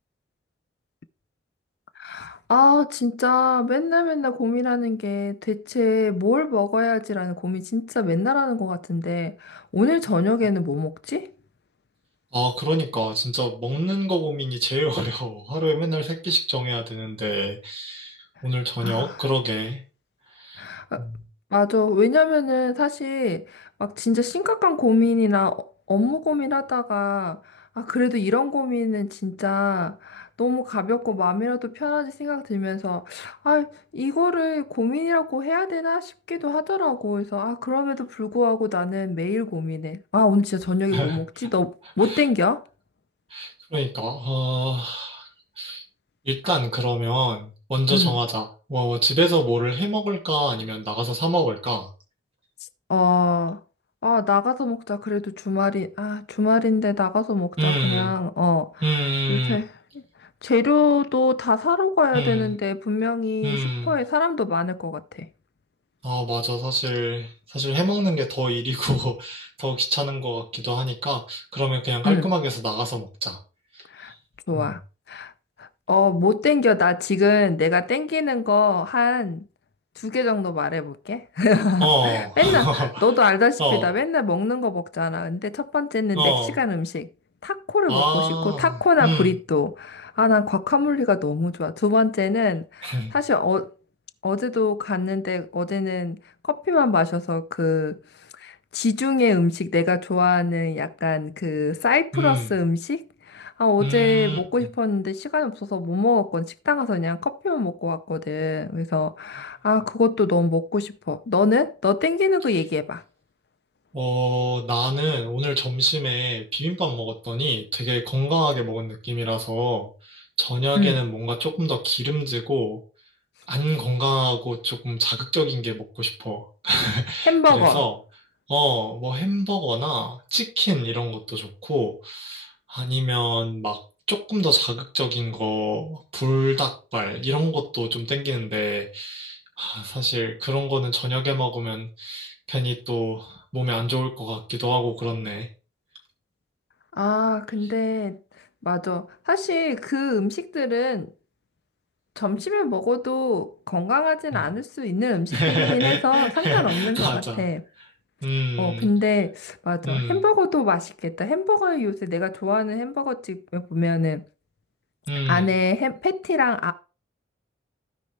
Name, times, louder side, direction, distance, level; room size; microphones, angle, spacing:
voice 1, 2.0-11.3 18.8-19.2 20.6-21.0 21.5-27.4 27.8-42.6 47.9-48.1 52.9-53.6 54.0-58.7 59.3-59.7 60.4-65.3 72.0-72.3 73.9-74.1 74.5-74.8 75.1-75.3 75.6-79.4 80.0-87.1 87.4-88.3 88.6-93.7 94.2-96.2 96.4-98.0 98.4-113.0 120.8-121.0 127.2-127.8 146.9-148.2 148.6-151.1 152.2-157.6 158.6-164.2 165.3-166.7, left 4 dB, 60° left, 0.5 m, -23 dB
voice 2, 12.3-18.2 18.4-19.8 20.4-20.6 21.0-21.2 40.9-41.2 42.0-42.2 43.3-45.3 45.6-45.8 46.2-51.9 57.6-58.1 58.8-59.6 62.1-62.5 63.4-64.0 66.0-73.4 73.7-73.8 74.5-74.7 81.8-83.1 83.6-83.9 86.1-86.6 87.9-89.3 92.8-93.1 102.1-102.5 103.8-104.4 113.9-122.8 123.5-127.9 128.5-133.8 134.1-145.5 154.3-154.4 155.3-157.4 158.2-158.9 159.8-160.2 165.1-165.5, equal, 30° right, 2.2 m, -25 dB
15.5 x 5.3 x 3.2 m
head